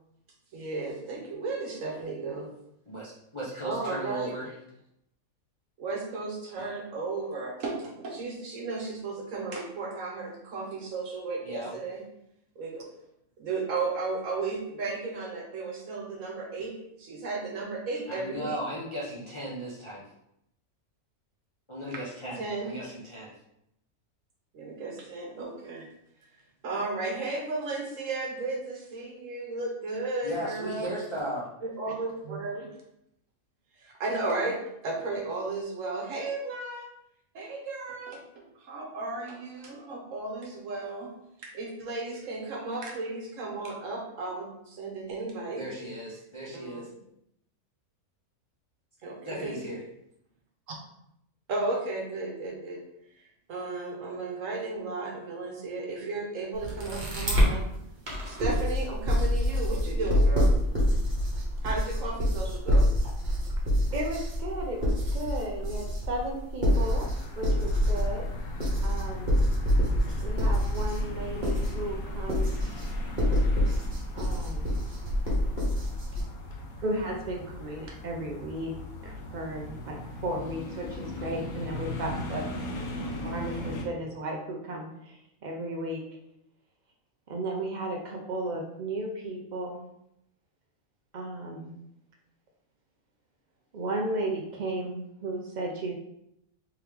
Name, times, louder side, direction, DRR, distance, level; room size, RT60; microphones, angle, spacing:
voice 1, 0.5-2.5 3.6-4.3 5.8-12.0 12.6-12.9 13.4-18.6 21.9-22.0 22.4-22.7 24.5-25.9 26.6-30.9 31.6-32.7 33.8-36.9 37.3-41.1 41.4-45.6 46.5-46.8 49.0-49.5 50.7-50.8 51.5-52.8 53.2-57.6 58.2-60.5 61.6-62.9, right 3 dB, 65° right, 0 dB, 1.2 m, -34 dB
voice 2, 2.9-4.5 11.4-11.7 18.1-20.1 21.7-23.4 30.2-31.5 45.5-46.9 49.2-49.8, right 1 dB, 30° left, -7 dB, 0.6 m, -36 dB
sound 1, 56.5-57.5 58.1-76.2, equal, 45° right, 1.2 m, -27 dB
voice 3, 63.9-67.1 67.4-68.3 68.8-69.4 70.0-72.5 74.1-74.8 76.8-78.7 79.0-80.0 80.2-82.4 83.2-86.0 87.3-89.9 91.1-91.8 93.7-95.9, right 1 dB, 80° right, -1 dB, 0.4 m, -34 dB
sound 2, 66.7-83.8, left 1 dB, 75° left, 1.2 m, -39 dB
3.5 x 3.2 x 3.4 m, 0.79 s
omnidirectional pair, 1.5 m